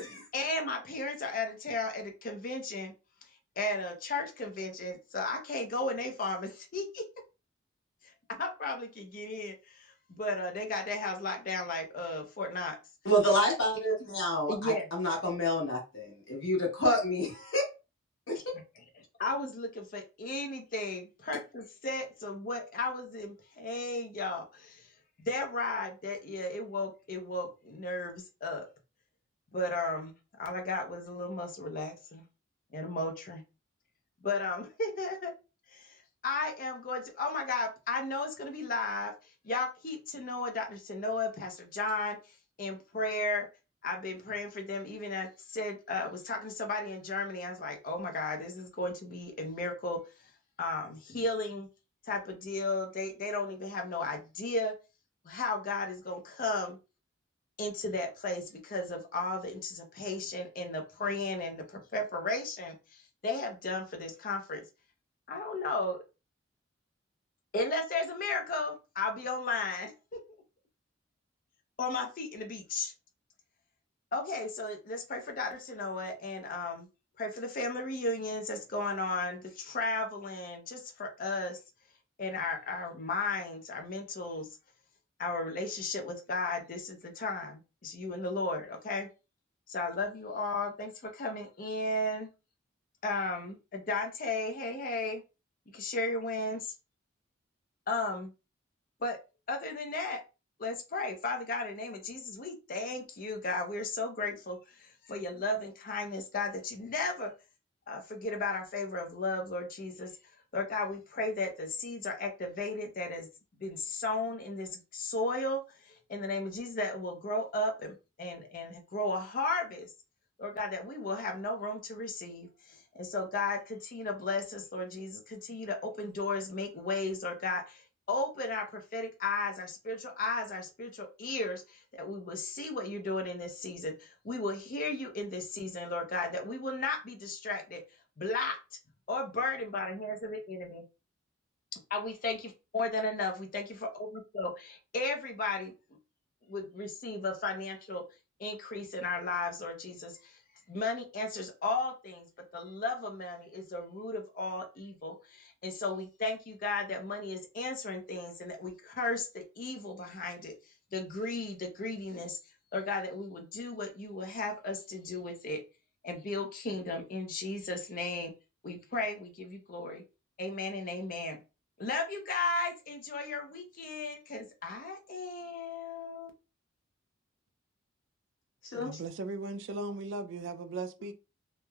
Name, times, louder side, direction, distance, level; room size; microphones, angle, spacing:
voice 1, 0.3-2.9 3.6-7.1 8.3-12.8 14.5-14.9 19.2-24.9 25.2-28.7 29.5-32.2 32.7-33.4 34.2-35.3 35.7-36.0 36.2-39.1 39.4-42.2 42.6-43.5 43.8-50.0 50.6-51.7 52.1-54.7 55.2-56.8 57.6-64.6 65.3-66.0 67.5-70.2 71.8-72.9 74.1-76.9 77.2-81.6 82.2-84.5 85.2-89.1 89.7-92.3 93.0-95.2 95.7-96.7 97.9-98.3 99.0-99.2 99.5-100.2 100.6-107.3 107.9-110.1 110.5-113.3 113.6-119.9 120.4-127.8 128.1-137.8 138.2-138.6 139.1-140.8 141.7-145.7 146.5-148.0 148.4-150.4 150.7-152.3 152.5-160.6 160.9-162.4 162.7-165.6 166.0-168.3 168.6-170.0 170.4-171.4 171.8-176.3, left 2 dB, 45° left, 0.5 m, -35 dB
voice 2, 13.0-17.6 18.3-18.5 178.7-178.9, equal, 90° left, 1.1 m, -29 dB
voice 3, 178.8-181.1, right 2 dB, 70° right, 0.4 m, -38 dB
3.0 x 2.0 x 2.3 m
head